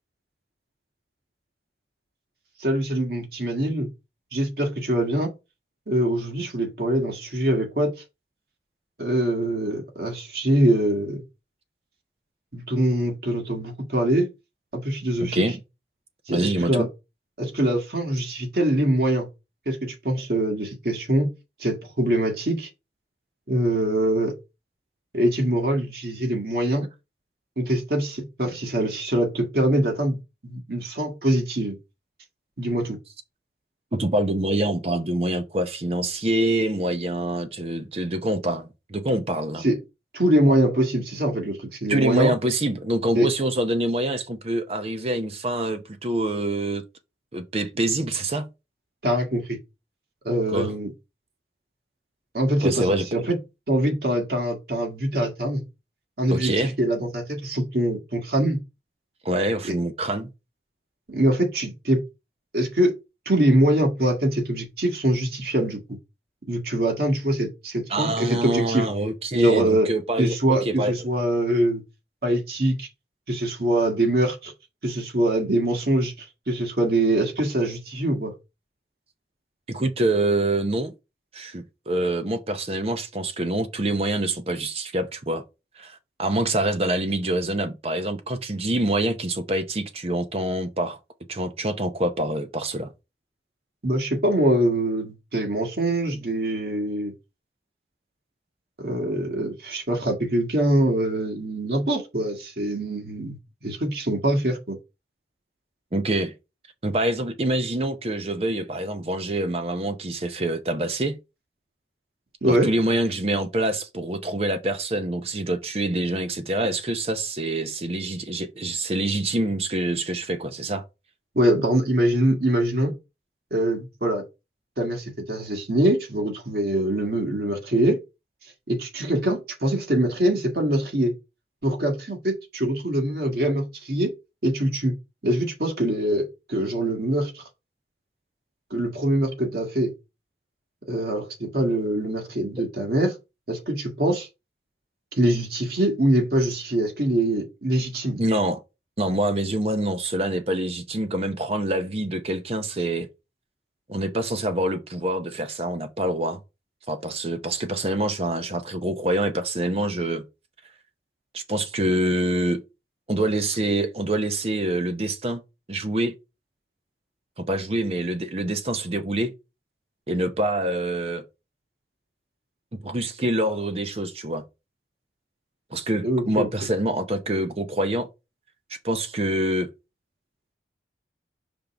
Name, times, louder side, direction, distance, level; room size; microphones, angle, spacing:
voice 1, 2.6-3.9 4.3-5.3 5.9-7.9 9.0-11.2 12.5-14.3 14.7-15.4 16.3-16.9 17.4-19.3 19.6-21.3 21.6-22.7 23.5-24.4 25.1-26.9 27.6-31.8 32.6-33.0 39.6-39.8 40.1-42.3 43.1-43.3 49.0-49.6 50.2-50.9 52.3-53.4 53.7-55.6 56.2-58.6 59.7-59.8 61.1-62.0 62.5-62.9 63.2-66.0 66.5-68.9 69.3-69.9 70.2-71.8 72.2-72.9 73.3-74.5 74.8-78.3 93.8-97.1 98.8-104.8 112.4-112.7 121.3-122.9 123.5-124.2 124.8-128.0 128.7-131.2 131.6-134.1 134.4-135.0 135.2-137.4 138.7-139.9 140.9-143.1 143.5-144.3 145.2-148.2 176.0-176.5, right 1 dB, 60° right, 1.6 m, -23 dB
voice 2, 16.3-16.9 33.9-39.6 41.9-46.8 47.3-48.5 50.5-50.7 52.6-53.2 56.3-56.7 59.2-60.3 67.9-70.9 79.7-80.9 81.3-85.4 85.8-91.0 91.3-92.9 105.9-106.3 106.8-111.2 112.5-120.8 148.2-148.6 149.0-153.1 153.9-156.4 156.9-160.2 161.3-162.6 163.1-165.4 165.7-166.1 167.4-169.3 170.1-171.2 172.7-174.4 175.7-178.1 178.8-179.7, right 1 dB, 35° right, 0.7 m, -26 dB
5.2 x 3.7 x 5.8 m
head